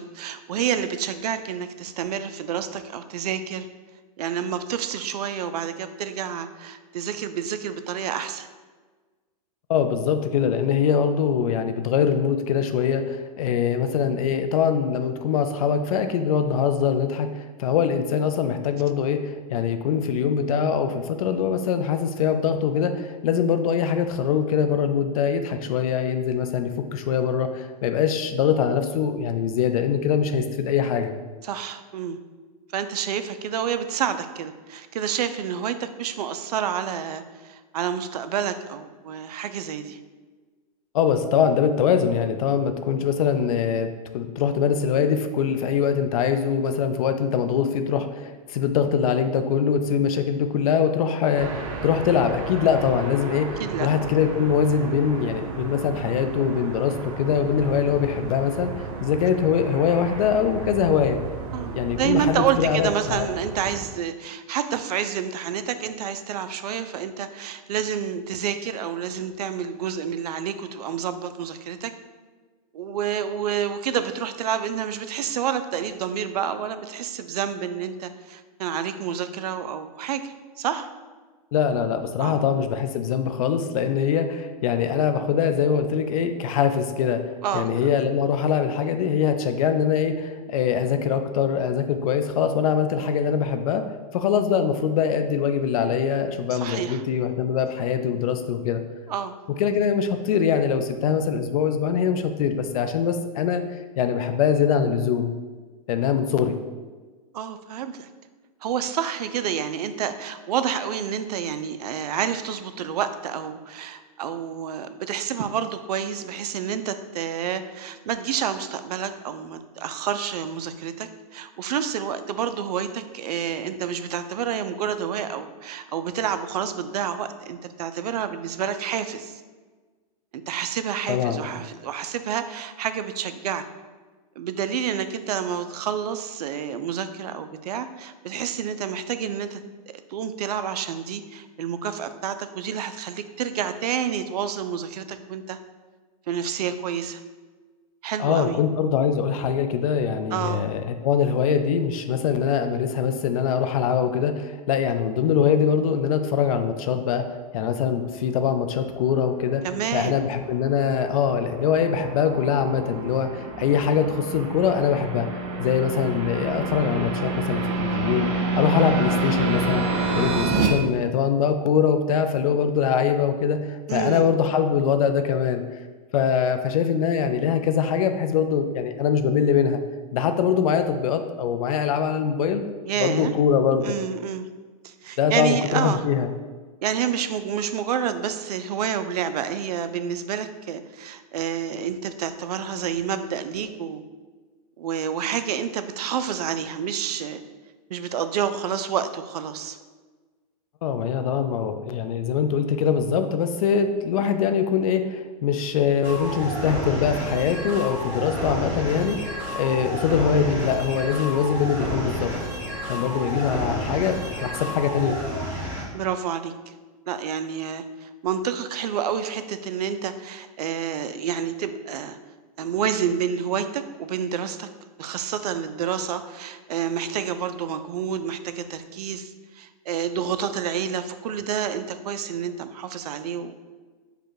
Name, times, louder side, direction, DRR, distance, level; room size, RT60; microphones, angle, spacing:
voice 1, 0.0-3.7 4.2-8.5 31.4-32.2 32.7-40.0 53.6-53.9 61.5-61.7 62.0-71.9 72.7-80.9 82.2-82.4 87.4-87.7 87.9-88.0 96.5-97.0 99.1-99.4 107.3-108.1 108.6-129.4 130.3-133.6 134.4-139.6 140.1-145.6 146.3-147.2 148.0-148.6 150.3-150.7 159.6-160.1 173.9-174.3 182.9-183.3 183.8-184.5 184.8-186.0 186.8-194.0 194.8-197.4 197.9-199.8 215.9-216.7 217.1-222.2 222.6-224.7 225.0-233.5, right 8 dB, 80° right, 11 dB, 0.4 m, -29 dB
voice 2, 9.7-31.1 40.9-61.2 61.7-63.3 81.5-87.2 87.5-93.8 94.1-98.8 99.6-103.6 104.0-105.3 105.9-106.6 131.1-131.5 148.2-157.2 157.5-159.6 159.9-165.3 165.6-169.9 170.1-175.6 176.1-179.8 180.1-182.6 183.0-183.9 185.2-186.3 200.8-212.3 212.9-215.2, left 7 dB, 65° left, 8 dB, 0.5 m, -23 dB
sound 1, 51.3-63.9, right 3 dB, 60° right, 0.9 m, -34 dB
sound 2, 159.2-170.7, right 3 dB, 35° right, 0.7 m, -28 dB
sound 3, 206.0-215.8, equal, 10° right, 1.3 m, -30 dB
4.8 x 2.3 x 4.7 m, 1.4 s
hypercardioid pair, 135°, 20 cm